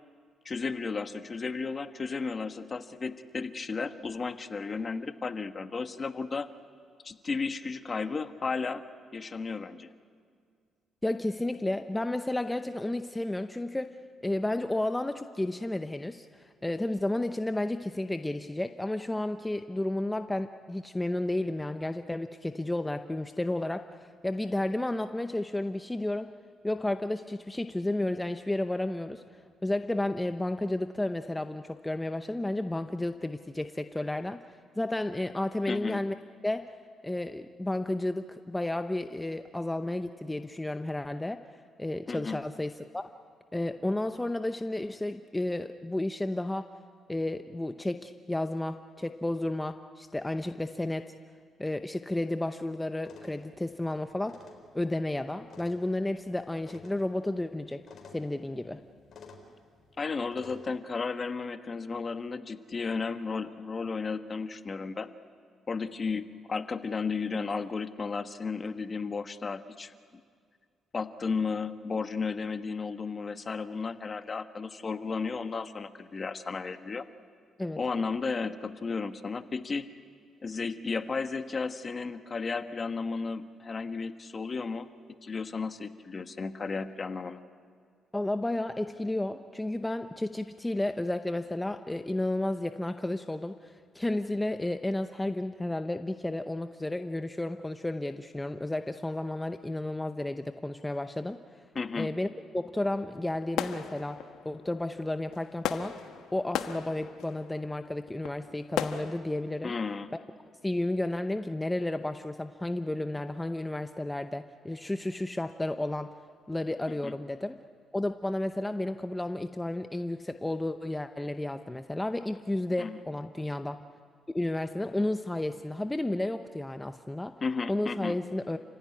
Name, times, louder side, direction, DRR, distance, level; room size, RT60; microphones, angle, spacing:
voice 1, 0.4-6.5 7.0-8.8 9.1-9.9 35.7-36.0 42.1-42.4 60.0-65.1 65.7-69.9 70.9-77.1 77.8-79.9 80.4-84.9 85.2-87.4 101.7-102.1 109.6-110.1 117.0-117.1 122.8-123.0 127.4-128.2, left 4 dB, 35° left, 9 dB, 1.3 m, -34 dB
voice 2, 11.0-14.0 14.2-26.3 26.6-34.4 34.8-36.2 36.4-36.7 37.0-41.4 41.8-43.0 43.5-46.7 47.1-51.1 51.6-54.4 54.7-57.8 58.1-58.8 77.6-77.8 88.1-101.6 102.0-102.3 102.5-106.0 106.3-109.7 110.6-116.1 116.5-117.6 117.9-123.8 124.3-127.4 127.7-128.6, left 1 dB, 10° left, 8 dB, 0.7 m, -32 dB
sound 1, 53.0-60.6, left 4 dB, 55° left, 4.2 m, -54 dB
sound 2, 102.8-109.2, left 10 dB, 90° left, 1.2 m, -38 dB
29.5 x 16.0 x 9.7 m, 2.1 s
cardioid pair, 90°, 0 cm